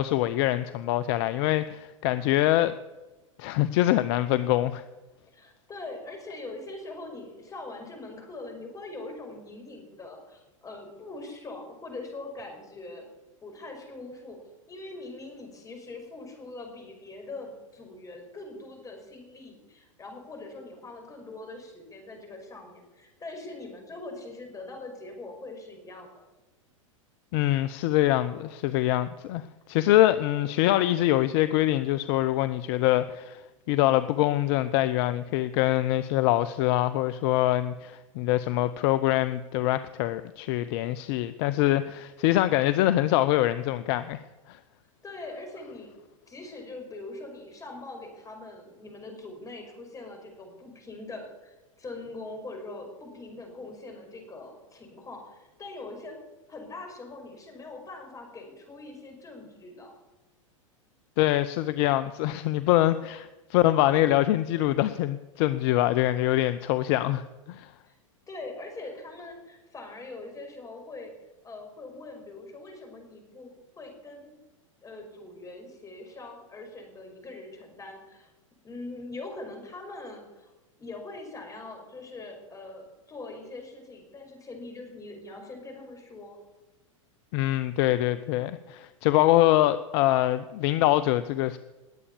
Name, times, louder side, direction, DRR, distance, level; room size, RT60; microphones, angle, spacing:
voice 1, 0.0-2.7 3.4-4.8 27.3-33.4 33.7-44.2 44.5-44.6 61.2-67.7 87.3-91.6, left 15 dB, 50° left, 14 dB, 0.7 m, -24 dB
voice 2, 5.3-13.1 13.4-14.4 14.7-26.1 45.0-45.9 46.3-56.2 56.5-59.9 67.8-68.0 68.3-71.1 71.4-74.3 74.8-78.3 78.6-80.5 80.8-86.4, left 2 dB, 20° left, 3 dB, 5.5 m, -42 dB
20.5 x 8.5 x 7.1 m, 1.1 s
hypercardioid pair, 100°, 17 cm